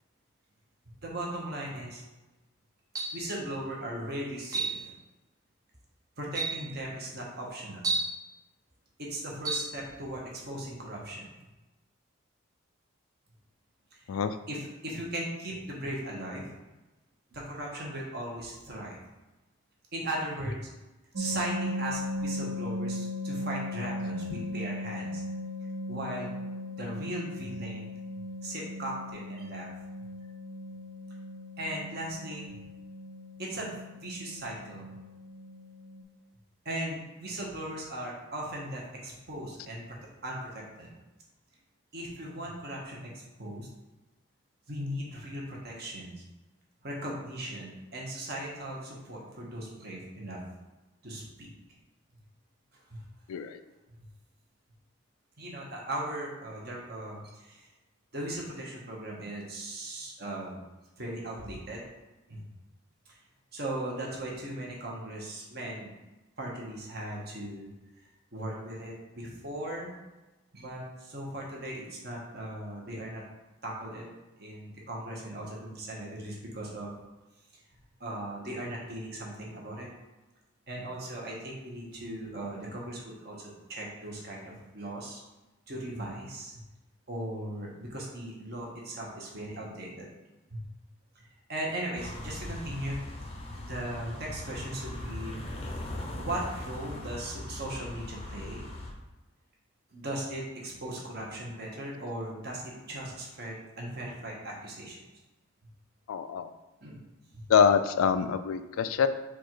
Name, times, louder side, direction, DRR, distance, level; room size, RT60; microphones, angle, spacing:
voice 1, 1.0-2.0 3.1-4.9 6.2-7.9 9.0-11.3 13.9-14.1 14.5-16.5 17.3-19.0 19.9-20.6 21.2-25.2 25.9-26.4 26.7-27.9 28.4-29.7 31.6-32.6 33.4-34.9 36.6-40.0 40.2-40.9 41.9-43.7 44.7-46.1 46.8-50.4 51.0-51.5 52.7-53.0 55.4-57.7 58.1-60.6 61.0-61.8 62.3-62.5 63.1-63.2 63.5-65.9 66.4-67.7 68.3-69.9 70.5-73.2 73.6-74.1 74.4-77.0 77.5-77.6 78.0-79.9 80.7-85.2 85.7-86.6 87.1-90.1 90.5-90.6 91.1-93.0 93.5-95.4 96.2-98.7 99.9-105.0 106.8-107.0, right 1 dB, 45° right, -3 dB, 1.1 m, -38 dB
sound 1, 3.0-3.3 4.5-4.8 5.7-5.8 6.3-6.6 7.8-8.2 9.4-9.7, right 3 dB, 15° right, 0.4 m, -31 dB
sound 2, 21.1-36.0, left 1 dB, 85° right, 0.7 m, -38 dB
voice 2, 53.3-53.6 106.1-106.5 107.5-109.1, left 7 dB, 80° left, 10 dB, 0.3 m, -25 dB
sound 3, 92.0-98.9, left 1 dB, 30° left, 0.6 m, -40 dB
4.5 x 2.4 x 4.4 m, 1.1 s
head